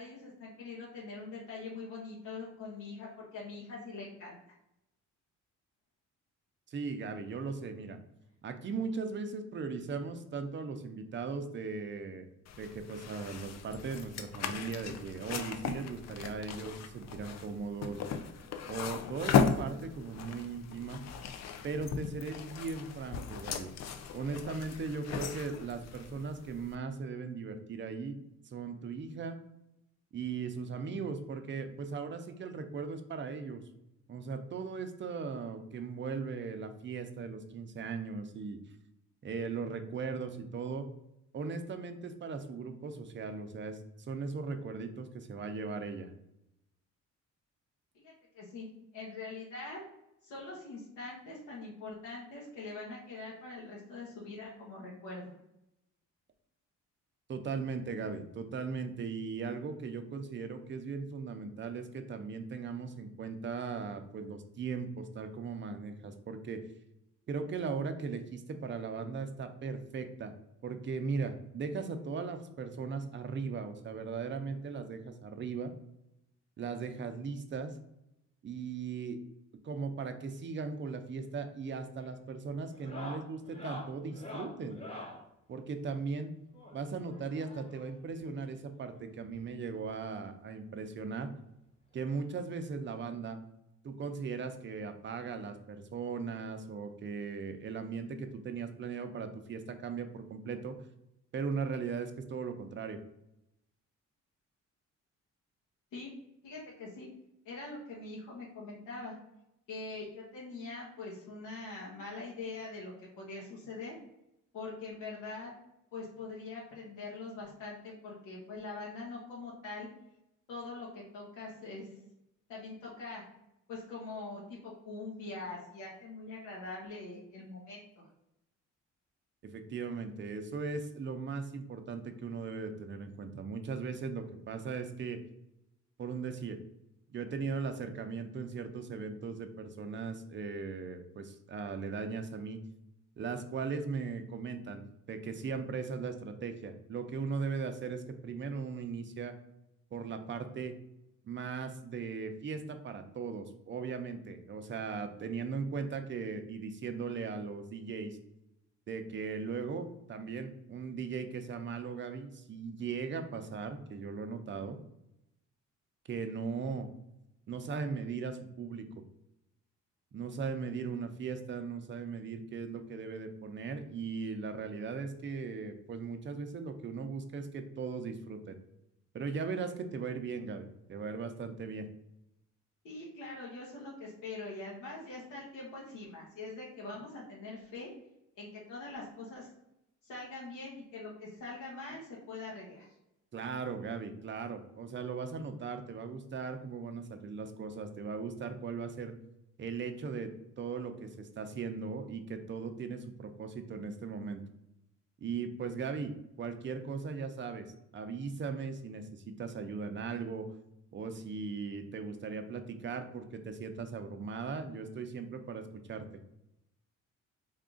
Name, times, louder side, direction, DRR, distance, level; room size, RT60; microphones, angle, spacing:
voice 1, 0.0-4.4 47.9-48.7 48.9-49.8 50.2-55.3 105.9-106.1 106.4-107.1 107.4-109.1 109.7-113.9 114.5-115.5 115.9-119.9 120.5-121.9 122.5-123.2 123.7-128.1 182.8-187.9 188.4-189.5 190.0-192.9, left 3 dB, 85° left, -5 dB, 1.0 m, -43 dB
voice 2, 6.7-8.0 8.4-12.3 12.6-18.0 18.7-21.0 21.6-23.7 24.1-28.2 28.5-29.4 30.1-33.6 34.1-38.6 39.2-40.9 41.3-43.8 44.1-46.1 57.3-66.6 67.3-70.3 70.6-75.7 76.6-77.7 78.4-79.2 79.6-84.8 85.5-86.3 86.7-91.3 91.9-93.4 93.8-100.7 101.3-103.0 129.4-135.2 136.0-136.6 137.1-142.6 143.2-149.3 149.9-150.7 151.2-158.2 158.9-164.8 166.1-166.9 167.5-169.0 170.1-178.6 179.1-181.9 193.3-199.1 199.6-200.3 200.6-204.4 205.2-207.7 207.9-210.5 210.9-215.6 215.9-216.1, right 5 dB, 40° right, 8 dB, 0.5 m, -38 dB
sound 1, 12.5-26.8, left 6 dB, 60° left, 0.5 m, -36 dB
sound 2, 81.2-81.5 81.8-82.2 82.7-85.2 86.5-87.9 89.0-89.1 89.3-89.4 89.9-90.0 91.2-91.3 92.7-92.8, left 2 dB, 20° left, 0.8 m, -46 dB
3.6 x 2.4 x 3.6 m, 0.85 s
cardioid pair, 90°, 30 cm